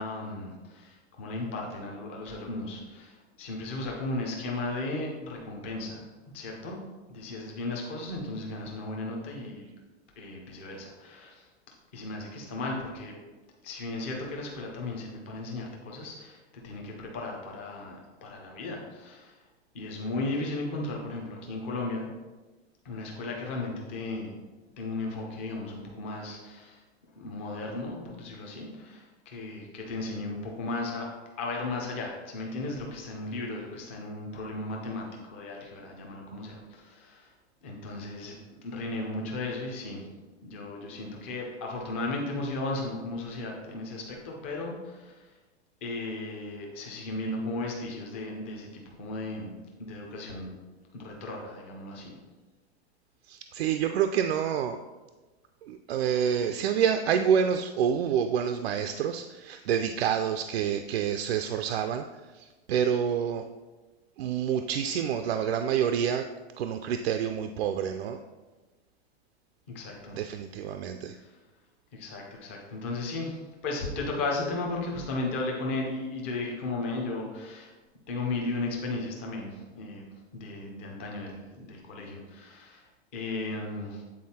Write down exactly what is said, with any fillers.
mm, cómo la imparten a, lo- a los alumnos. Siempre se usa como un esquema de recompensa, ¿cierto? De si haces bien las cosas, entonces ganas una buena nota y eh, viceversa. Y se me hace que está mal, porque si bien es cierto que la escuela también sirve para enseñarte cosas, te tiene que preparar para, para la vida. Y es muy difícil encontrar, por ejemplo, aquí en Colombia, una escuela que realmente te tenga un enfoque, digamos, un poco más moderno, por decirlo así, que, que te enseñe un poco más a, a ver más allá. Si me entiendes, lo que está en un libro, lo que está en un problema matemático, de álgebra, llámalo como sea. Entonces, reniego mucho de eso y sí, yo, yo siento que afortunadamente hemos ido avanzando como sociedad en ese aspecto, pero eh, se siguen viendo como vestigios de, de ese tipo como de, de educación retrógrada, digámoslo así. Sí, yo creo que no. Eh, sí había, hay buenos o hubo buenos maestros dedicados que, que se esforzaban, pero muchísimos, la gran mayoría, con un criterio muy pobre, ¿no? Exacto, Definitivamente. exacto, exacto. Entonces sí, pues te tocaba ese tema porque justamente hablé con él y, y yo dije como me, yo tengo mil y una experiencias también eh, de, de antaño del, del colegio. Eh,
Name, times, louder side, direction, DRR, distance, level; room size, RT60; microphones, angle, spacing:
voice 1, 0.0-6.0 6.3-6.8 7.1-9.7 10.2-11.5 11.9-13.1 13.6-16.4 16.6-18.0 18.2-19.3 19.7-22.1 22.8-24.3 24.8-26.8 27.2-31.1 31.4-37.3 37.6-40.1 40.4-45.3 45.8-49.5 49.8-50.5 50.9-52.2 59.6-59.7 69.7-70.3 71.2-71.3 71.9-77.7 78.1-80.0 80.3-82.8 83.1-84.0, left 2 dB, 10° left, -1 dB, 0.4 m, -35 dB
voice 2, 53.3-54.8 55.6-62.1 62.3-63.4 64.2-66.2 66.6-68.2 70.1-71.2, right 8 dB, 65° right, 7 dB, 0.5 m, -28 dB
8.5 x 4.0 x 4.2 m, 1.2 s
supercardioid pair, 180°, 33 cm